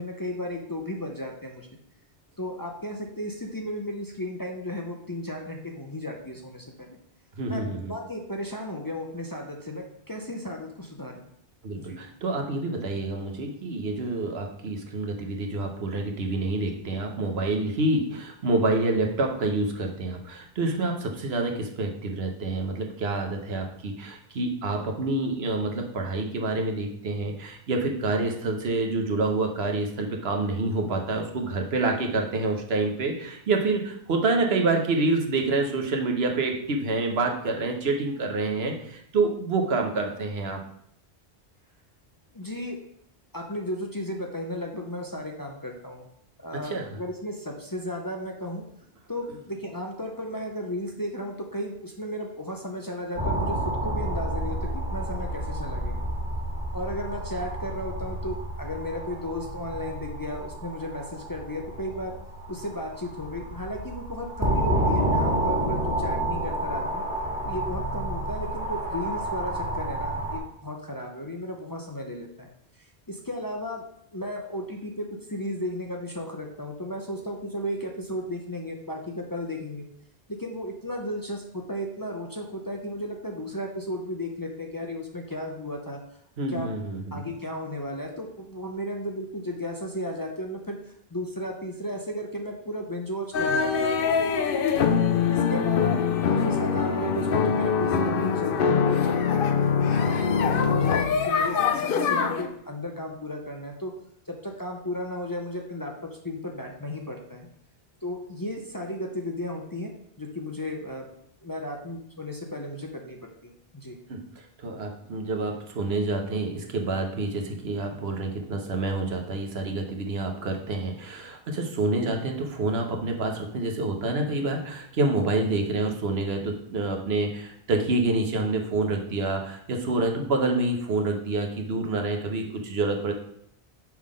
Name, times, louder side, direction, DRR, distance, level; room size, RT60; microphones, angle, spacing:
voice 1, 0.0-1.7 2.4-7.0 7.5-7.6 7.9-11.2 11.8-12.0 42.3-42.8 43.3-46.1 46.4-48.6 49.1-56.0 56.7-62.1 62.5-67.0 67.4-72.5 72.8-73.8 74.1-79.8 80.4-86.0 86.5-86.7 87.1-90.8 91.1-94.2 94.8-94.9 95.3-99.4 99.8-103.9 104.3-107.5 108.0-109.9 110.2-111.1 111.4-114.0, left 1 dB, 25° left, 1 dB, 0.6 m, -34 dB
voice 2, 7.4-7.9 11.6-40.6 46.5-46.9 86.4-87.3 95.1-95.2 114.1-133.1, right 2 dB, 80° right, 2 dB, 1.2 m, -27 dB
sound 1, 53.2-70.4, right 1 dB, 10° right, 1.6 m, -30 dB
djelem djelem roma hymn live, 93.3-102.5, left 6 dB, 65° left, 0.7 m, -23 dB
6.0 x 3.8 x 4.9 m, 0.69 s
omnidirectional pair, 1.0 m